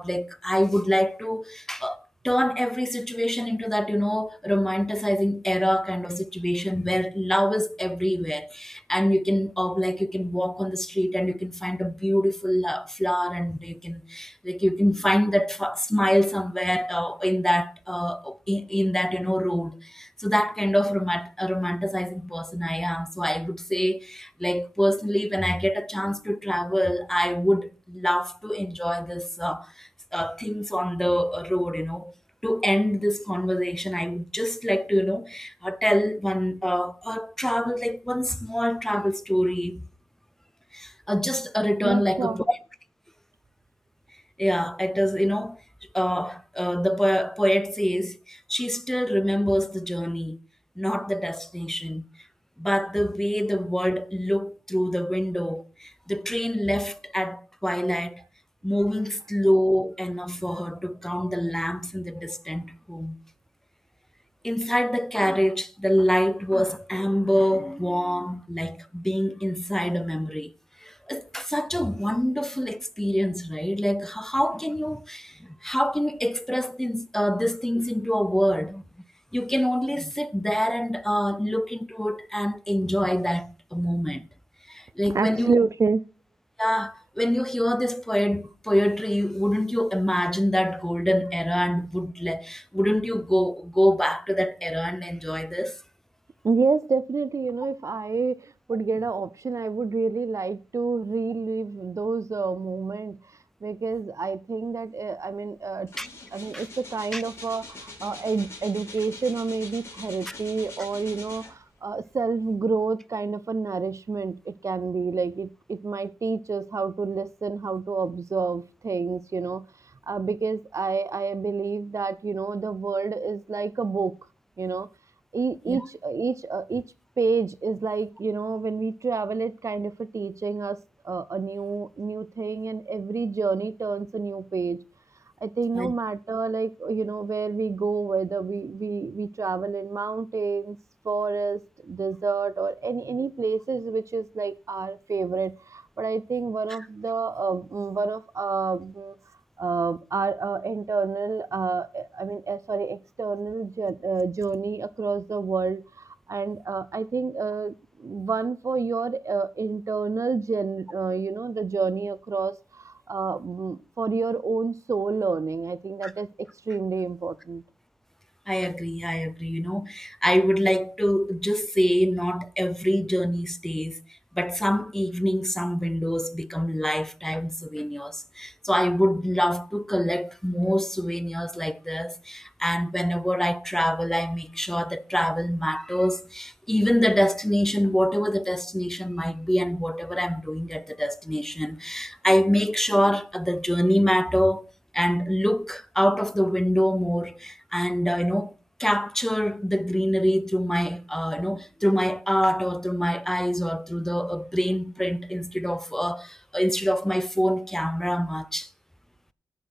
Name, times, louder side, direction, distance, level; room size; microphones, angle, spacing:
voice 1, 0.0-32.1 32.4-39.8 40.7-42.6 44.4-45.6 45.9-50.4 50.8-52.0 52.6-58.2 58.6-63.2 64.4-70.5 70.8-78.8 79.3-84.2 84.7-85.6 86.6-95.8 106.0-106.1 106.5-106.6 107.1-107.2 110.3-110.4 125.7-125.8 135.7-135.9 166.0-166.1 168.5-174.0 174.3-198.5 198.8-208.7, equal, 5° left, 0.5 m, -25 dB
voice 2, 41.8-42.4 85.1-86.0 96.4-103.2 103.6-105.9 106.3-119.7 120.1-124.1 124.6-124.9 125.3-126.8 127.2-134.8 135.4-140.8 141.0-149.2 149.6-167.6, right 4 dB, 40° right, 0.5 m, -28 dB
sound 1, 105.1-105.3 105.6-111.9 112.4-112.5, left 3 dB, 35° left, 3.5 m, -43 dB
10.5 x 5.9 x 6.1 m
wide cardioid pair, 110°, 8 cm